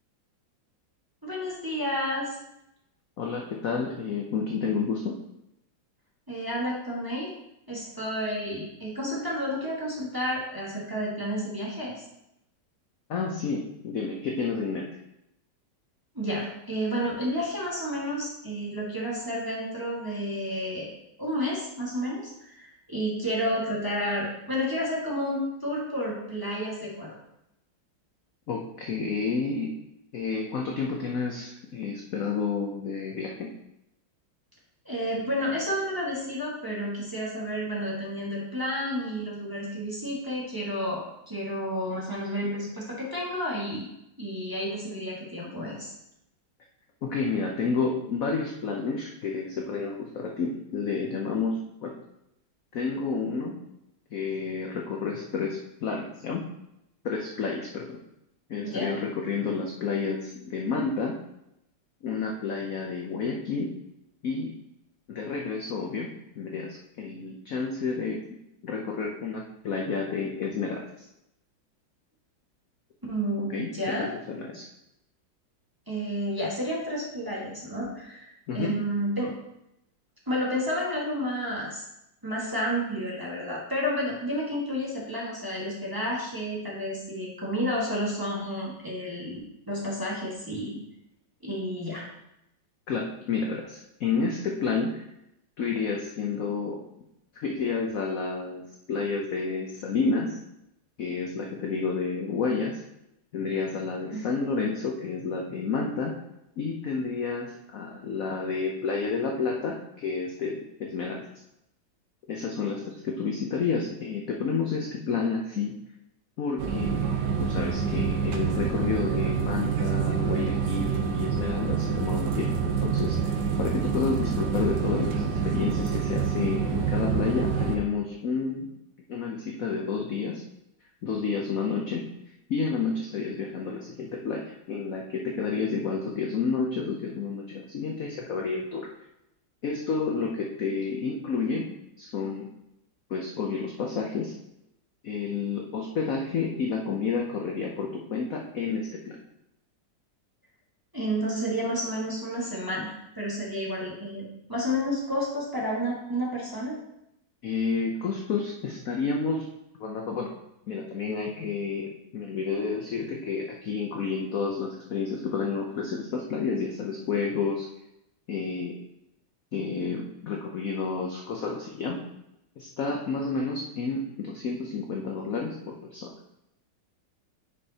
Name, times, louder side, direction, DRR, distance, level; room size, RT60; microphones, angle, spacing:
voice 1, 1.2-2.4 6.3-7.3 7.7-12.0 16.1-20.9 21.2-27.1 34.8-43.9 44.2-45.9 58.6-58.9 73.1-74.1 75.9-79.3 80.3-81.8 82.2-90.8 91.4-92.0 104.1-104.2 150.9-156.8, equal, 10° right, -5 dB, 1.4 m, -31 dB
voice 2, 3.2-5.1 13.1-14.9 28.5-29.7 30.1-33.5 47.0-52.0 52.7-53.6 54.1-56.5 57.0-58.0 58.5-61.2 62.0-63.7 64.2-64.5 65.1-68.2 68.6-71.1 73.4-73.7 74.0-74.7 78.5-78.8 92.9-95.0 95.6-96.8 97.3-100.4 101.0-102.8 103.3-106.1 106.6-111.3 112.3-115.8 116.4-123.2 123.6-128.7 129.1-130.4 131.0-132.0 132.5-138.9 139.6-141.7 142.0-142.5 143.1-144.3 145.0-149.2 157.4-159.5 159.8-160.3 160.7-167.7 168.3-168.8 169.5-172.0 172.6-176.1, left 5 dB, 60° left, 0 dB, 0.9 m, -30 dB
sound 1, 116.6-127.8, right 6 dB, 65° right, 1.4 m, -27 dB
9.6 x 5.1 x 2.8 m, 0.84 s
omnidirectional pair, 2.1 m